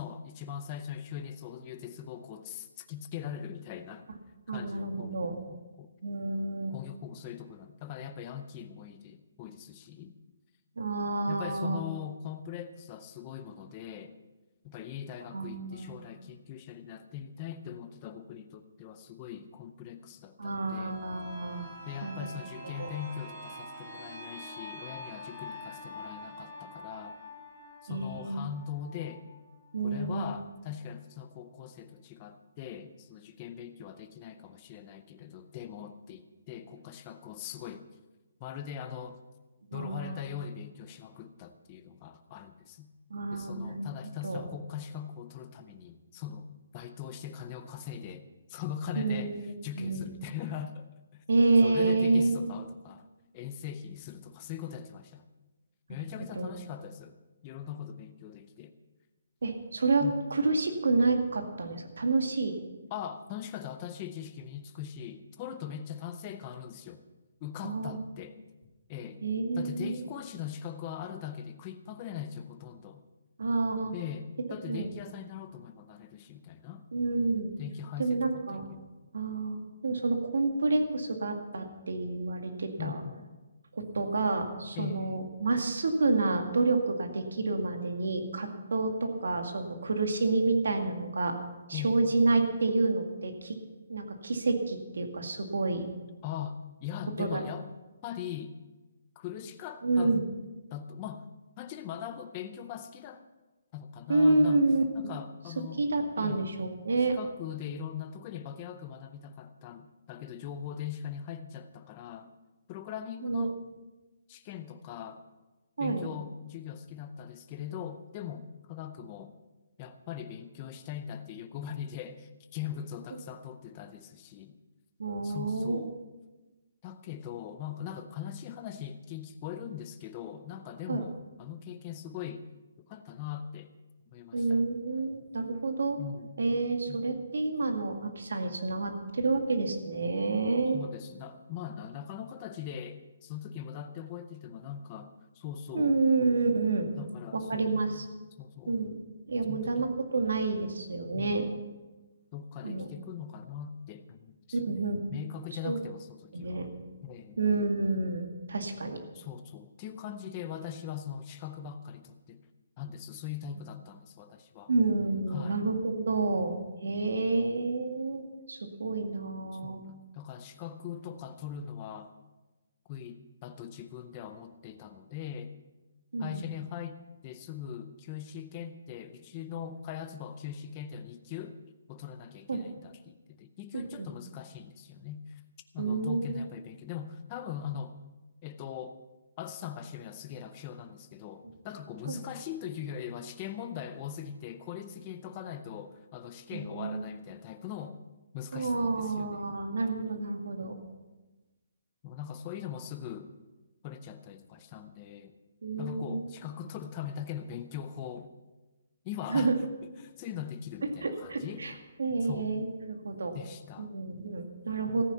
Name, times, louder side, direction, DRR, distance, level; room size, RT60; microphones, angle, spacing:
voice 1, 0.0-4.0 4.5-5.9 6.7-10.2 11.3-14.2 14.6-21.0 21.9-27.2 27.8-29.2 29.8-37.8 38.4-39.2 39.7-42.9 43.3-46.5 46.7-50.8 51.1-51.2 51.6-53.1 53.3-55.2 55.9-57.2 57.4-58.7 60.0-60.2 62.9-67.0 67.4-68.4 68.9-69.2 69.6-73.0 73.9-76.9 77.6-78.9 82.8-83.3 84.8-85.2 91.7-92.0 96.2-97.7 98.0-98.5 99.2-100.3 100.7-101.3 101.6-103.2 103.7-104.6 104.9-105.8 106.2-106.5 107.1-112.3 112.7-113.6 114.3-115.2 115.8-119.3 119.8-124.6 125.2-126.0 126.8-132.5 132.8-133.7 134.1-134.6 136.0-136.3 136.9-137.2 140.7-146.0 147.0-148.1 148.4-148.8 149.5-149.9 151.1-151.6 152.3-154.8 155.1-156.7 157.0-157.4 159.1-162.4 162.8-164.7 165.3-165.6 169.5-172.1 172.9-175.6 176.2-177.0 177.2-181.6 181.9-185.4 185.7-187.9 188.4-189.0 189.4-198.0 198.3-199.5 200.6-201.0 202.0-203.3 203.8-205.4 205.8-208.3 209.0-209.5 210.0-211.7 212.3-212.6 213.3-213.9 214.9-215.0, left 9 dB, 20° left, 9 dB, 0.6 m, -41 dB
voice 2, 4.5-5.4 6.0-6.7 10.8-11.8 15.3-15.9 20.4-21.7 22.0-22.3 22.8-22.9 27.9-28.4 29.7-30.3 39.7-40.2 43.1-43.9 44.2-44.5 49.0-49.4 49.8-50.1 51.3-52.5 56.4-56.5 59.4-60.0 60.3-62.6 67.6-68.0 69.2-70.1 73.4-73.9 74.7-74.9 76.9-77.5 78.0-78.6 79.1-83.0 83.7-91.4 91.7-93.5 93.9-95.9 97.2-97.4 99.8-100.3 104.1-104.8 105.8-107.2 113.2-113.5 115.8-116.0 125.0-125.8 130.9-131.1 134.3-136.0 136.4-140.8 145.7-146.9 147.3-148.1 148.7-149.0 149.3-151.5 152.6-152.9 154.5-155.1 155.6-155.8 156.3-156.7 157.4-159.0 164.7-168.2 168.5-169.8 176.1-176.5 182.5-182.6 183.7-184.1 185.8-186.5 192.1-192.2 196.5-197.0 198.5-200.8 205.6-206.3 209.3-209.5 211.0-211.7 212.0-213.4 213.9-215.0, right 3 dB, 90° right, 5 dB, 2.1 m, -29 dB
sound 1, 20.5-30.1 30.5-30.6, left 1 dB, 10° right, 4.7 m, -45 dB
14.0 x 9.6 x 7.0 m, 1.2 s
hypercardioid pair, 175°, 0 cm